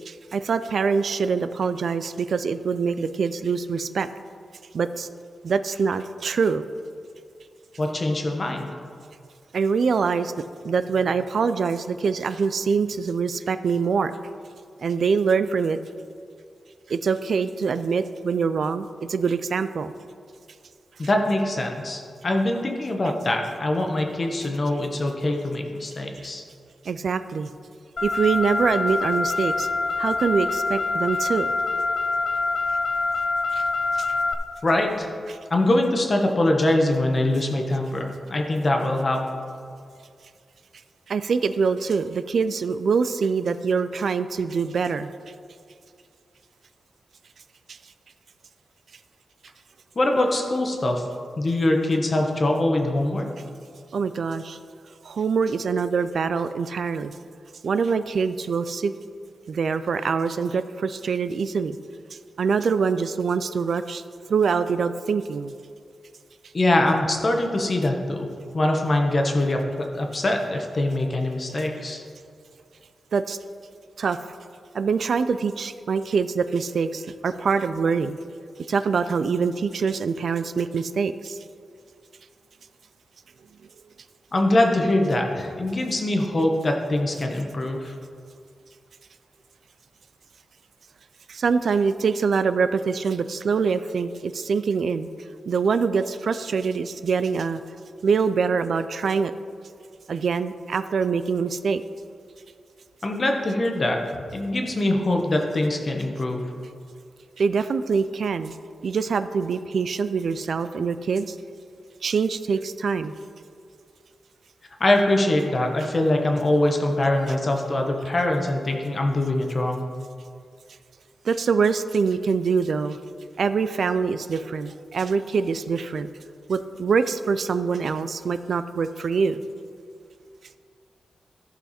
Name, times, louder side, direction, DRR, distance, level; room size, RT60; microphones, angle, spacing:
voice 1, 0.1-4.1 4.7-5.1 5.4-6.6 9.5-14.1 14.8-15.8 16.9-19.9 26.2-26.3 26.8-27.5 28.0-29.7 30.0-31.5 33.5-33.6 33.9-34.1 35.3-35.4 41.1-45.1 47.7-47.8 53.9-54.6 55.0-57.1 57.6-58.9 59.5-61.8 62.1-64.0 64.3-65.5 73.1-73.4 74.0-74.3 74.7-78.2 78.7-81.4 91.3-95.1 95.5-97.6 98.0-99.3 100.1-101.8 107.4-108.6 108.8-111.4 112.0-113.1 121.2-123.0 123.4-126.1 126.5-129.4, right 5 dB, 65° right, 12 dB, 0.3 m, -24 dB
voice 2, 7.8-8.7 21.0-26.4 34.6-35.1 35.5-39.2 49.9-51.0 51.4-53.2 66.5-68.3 68.5-72.0 84.3-87.9 103.0-106.5 114.8-119.9, left 1 dB, 35° left, 2 dB, 1.1 m, -23 dB
Car, 28.0-34.3, left 3 dB, 55° left, 0.8 m, -25 dB
14.0 x 5.7 x 4.2 m, 2.2 s
wide cardioid pair, 140°, 0 cm